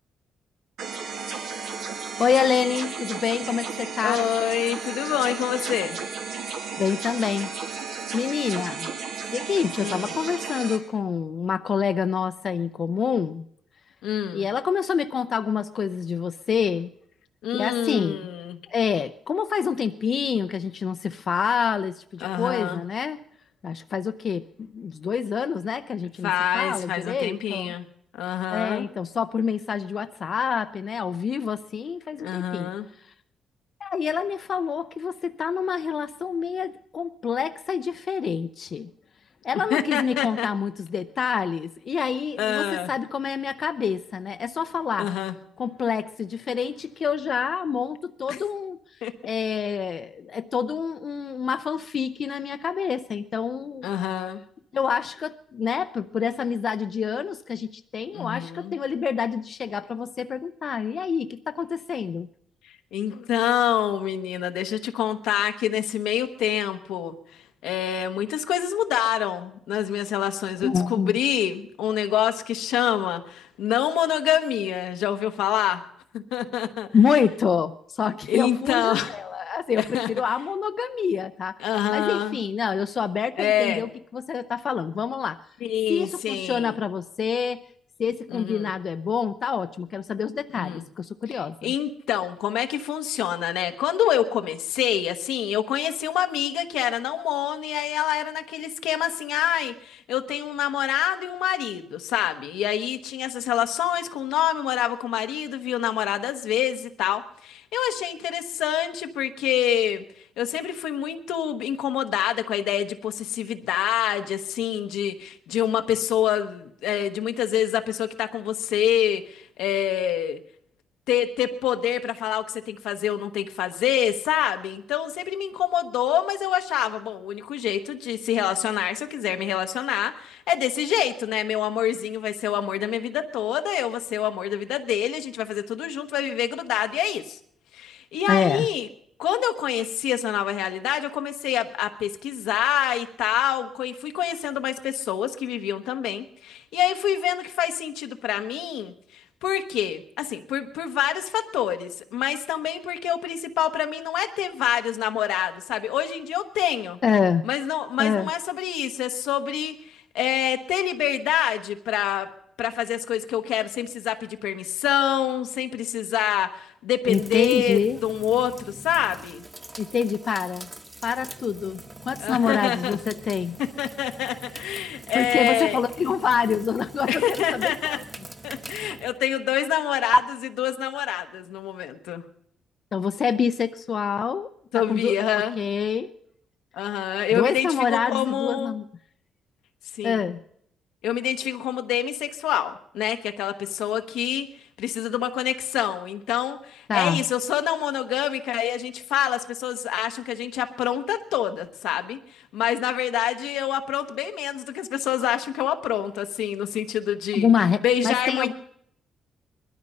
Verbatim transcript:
Oi, Alene, tudo bem? Como é que você tá? Oi, tudo bom? E com você? Bem também. Menina, seguinte, eu tava conversando com uma colega nossa em comum e Hum, ela começou a me contar algumas coisas de você. E assim, hum, é, como faz um tempinho que a gente não se fala, esse tipo de coisa, aham. né? Acho que faz o quê? Uns dois anos, né, que a gente não se Faz, fala faz um direito. tempinho. É, Aham, então, só por mensagem de WhatsApp, né? Ao vivo, assim, faz um tempinho. aham. Aí ela me falou que você tá numa relação meio complexa e diferente. Ela não quis me contar muitos detalhes, e aí você Ah, sabe como é a minha cabeça, né? É só falar aham. complexo e diferente que eu já monto todo um. É, é todo um- um- uma fanfic na minha cabeça. Então, Aham. eu acho que, eu, né, por, por essa amizade de anos que a gente tem, eu acho que eu tenho a Uhum. liberdade de chegar para você e perguntar: e aí, o que está acontecendo? Então, menina, deixa eu te contar que nesse meio tempo, é, muitas coisas mudaram nas minhas relações. Eu descobri um negócio que chama não monogamia. Já ouviu falar? Muito! Só que eu fujo Então, dela. Assim, eu prefiro a monogamia, tá? Mas aham, enfim, não, eu sou aberta a entender o que é, que você está falando. Vamos lá. Se sim, isso funciona para sim. você, se esse Uhum. combinado é bom, tá ótimo. Quero saber os detalhes, Uhum. porque eu sou curiosa. Então, como é que funciona, né? Quando eu comecei, assim, eu conheci uma amiga que era não mono, e aí ela era naquele esquema assim, ai, eu tenho um namorado e um marido, sabe? E aí tinha essas relações com o nome, morava com o marido, via o namorado às vezes e tal. Eu achei interessante porque eu sempre fui muito incomodada com a ideia de possessividade, assim, de, de uma pessoa, é, de muitas vezes a pessoa que tá com você. é, ter, ter poder para falar o que você tem que fazer ou não tem que fazer, sabe? Então sempre me incomodou, mas eu achava, bom, o único jeito de se relacionar, se eu quiser me relacionar, é desse jeito, né? Meu amorzinho vai ser o amor da minha vida toda, eu vou ser o amor da vida dele, a gente vai fazer tudo junto, vai viver grudado, e é isso. E É. aí, quando eu conheci essa nova realidade, eu comecei a, a pesquisar e tal, co- e fui conhecendo mais pessoas que viviam também. E aí fui vendo que faz sentido pra mim, por quê? Assim, por, por vários fatores, mas também porque o principal pra mim não é ter vários namorados, sabe? Hoje em dia eu tenho, É, mas não, mas não é. é sobre isso, é sobre é, ter liberdade para para fazer as coisas que eu quero sem precisar pedir permissão, sem precisar depender de Entendi. um outro, sabe? Entendi. Para. Para tudo. Quantos namorados você tem? Porque você falou É, que tem vários. Agora eu quero saber quantos. eu tenho dois namorados e duas namoradas no momento. Então você é bissexual, tá com du... Sabia? Ok. Aham. Eu me Dois identifico namorados e duas como. namoradas. Sim. Eu me identifico como demissexual, né? Que é aquela pessoa que precisa de uma conexão. Então, é isso. Tá. Eu sou não monogâmica e a gente fala, as pessoas acham que a gente apronta toda, sabe? Mas, na verdade, eu apronto bem menos do que as pessoas acham que eu apronto, assim, no sentido de Alguma re... Mas beijar tem, muito. al-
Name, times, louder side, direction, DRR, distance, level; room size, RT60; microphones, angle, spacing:
sound 1, 0.8-10.8, right 5 dB, 80° right, 2.3 m, -34 dB
voice 1, 2.0-4.2 6.8-7.5 8.1-8.9 9.3-13.4 14.3-16.9 17.5-18.3 18.7-23.2 23.6-27.7 28.5-32.7 33.8-38.9 39.4-45.1 45.6-48.8 49.2-53.9 54.7-62.3 70.6-71.2 76.9-81.6 81.9-85.4 85.9-87.6 88.0-91.7 138.3-138.7 157.0-157.4 158.0-158.3 167.1-168.0 169.8-170.7 171.0-173.6 175.1-178.0 182.9-184.5 184.9-185.1 185.6-186.1 187.3-188.8 190.0-190.4 196.9-197.2 207.3-208.5, left 7 dB, 50° left, 9 dB, 0.6 m, -26 dB
voice 2, 4.0-6.0 9.8-10.1 14.0-14.5 17.4-18.6 22.2-22.8 26.2-27.9 28.2-28.9 32.2-32.9 39.7-40.5 42.4-42.9 45.0-45.3 48.3-48.4 49.0-49.1 53.8-54.4 58.1-58.8 62.9-67.1 67.6-75.8 76.1-76.9 78.3-79.2 79.9-80.1 81.6-82.4 83.4-83.8 85.6-86.8 88.3-88.7 90.6-90.9 91.3-110.0 110.4-120.4 121.1-137.4 137.7-138.9 139.2-157.0 157.4-162.3 162.6-169.4 171.6-171.8 172.2-173.0 173.6-175.8 177.1-178.0 178.4-182.2 184.7-185.6 186.8-188.7 190.0-190.3 191.0-194.5 194.8-207.5 207.8-208.5, left 11 dB, 90° left, 7 dB, 1.1 m, -26 dB
sound 2, 167.1-180.2, right 1 dB, 20° right, 1.4 m, -36 dB
20.0 x 13.0 x 5.5 m, 0.70 s
cardioid pair, 90°, 0 cm